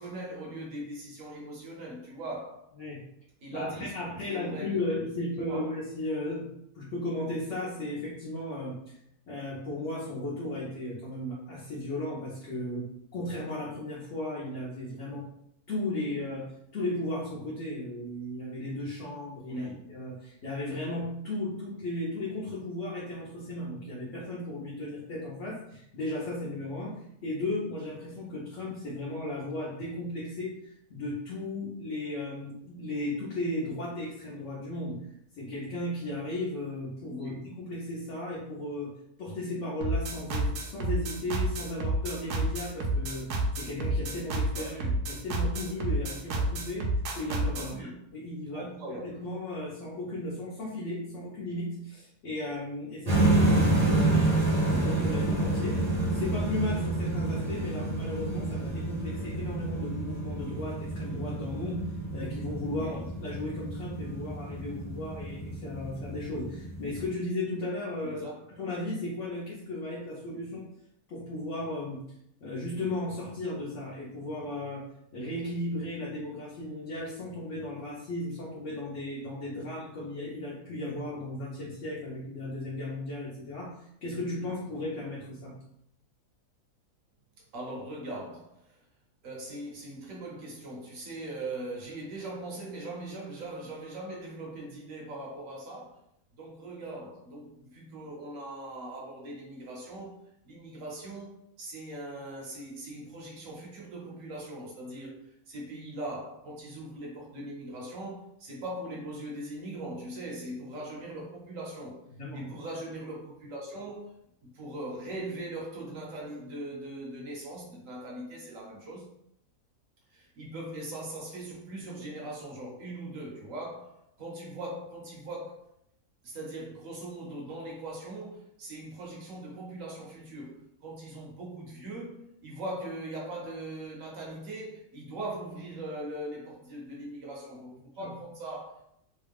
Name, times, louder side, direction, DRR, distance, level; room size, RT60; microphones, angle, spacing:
voice 1, 0.0-2.7 3.4-3.9 4.2-4.8 5.3-5.7 19.5-19.8 37.1-37.4 44.5-45.0 47.5-48.0 48.5-49.3 53.4-53.8 62.7-63.0 68.0-68.4 87.5-88.8 89.2-96.0 96.4-112.0 112.3-114.2 114.4-119.1 120.1-125.7 126.2-138.8, right 1 dB, 60° right, -2 dB, 1.1 m, -40 dB
voice 2, 3.5-6.5 6.7-8.9 9.3-15.2 15.7-35.0 35.4-44.7 45.1-61.8 62.1-68.2 68.6-70.6 71.1-72.0 72.4-74.8 75.1-85.5 112.1-112.5 138.0-138.1, left 1 dB, 55° left, -6 dB, 1.1 m, -35 dB
sound 1, 39.8-47.7, right 1 dB, 85° right, 1.1 m, -30 dB
sound 2, 53.1-67.0, right 2 dB, 35° right, 0.7 m, -29 dB
3.1 x 2.3 x 3.4 m, 0.74 s
omnidirectional pair, 1.6 m